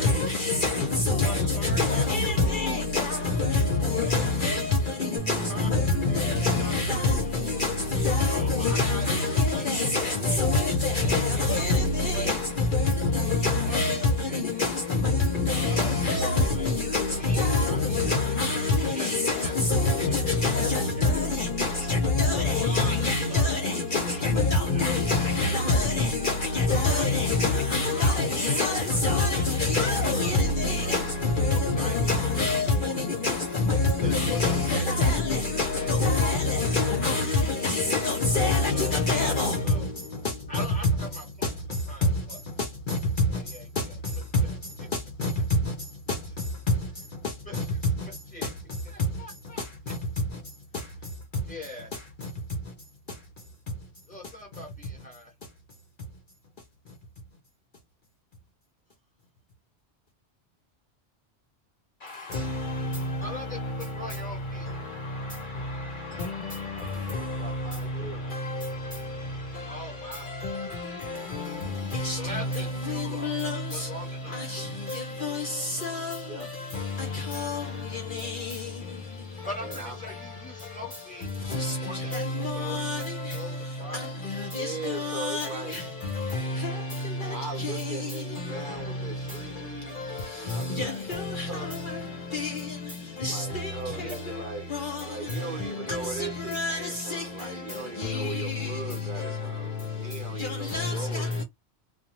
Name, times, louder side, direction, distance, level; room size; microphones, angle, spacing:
voice 1, 0.0-4.7 5.3-7.7 8.0-12.4 12.8-17.1 17.4-33.4 33.7-39.6 62.3-62.4 72.0-72.2 73.2-73.6 75.2-75.4 75.8-76.1 77.3-77.6 81.5-81.7 82.4-83.0 84.9-85.5 90.8-91.2 92.3-92.5 93.2-93.4 94.8-94.9 96.5-96.8 97.1-97.2 98.0-98.3 100.7-100.9, left 3 dB, 55° left, 0.6 m, -25 dB
voice 2, 1.2-3.6 3.9-4.5 4.8-5.2 5.5-7.6 8.3-10.7 11.0-11.5 12.1-12.3 13.6-15.0 15.6-19.1 19.4-19.5 20.1-20.3 21.0-21.2 22.3-23.8 24.1-24.2 24.7-25.6 26.9-27.1 27.4-27.6 28.0-28.1 28.4-28.6 28.9-29.0 29.3-29.7 30.8-31.1 31.5-32.0 34.0-35.1 35.4-36.0 38.7-39.9 40.5-41.5 41.9-42.4 43.3-44.0 44.4-44.9 47.4-47.6 48.0-48.5 48.8-49.6 51.4-51.9 54.1-55.3 63.2-64.7 69.6-70.3 72.2-73.4 73.7-74.4 79.5-81.3 81.8-84.1 94.0-94.1, left 1 dB, 10° left, 1.2 m, -42 dB
Bass guitar, 5.2-11.4, right 6 dB, 85° right, 0.9 m, -42 dB
voice 3, 66.7-68.2 74.0-74.4 76.2-76.5 79.6-80.0 84.4-85.8 87.3-90.0 90.3-91.8 93.2-94.7 95.0-101.4, right 4 dB, 50° right, 0.8 m, -39 dB
2.6 x 2.1 x 2.8 m
omnidirectional pair, 1.2 m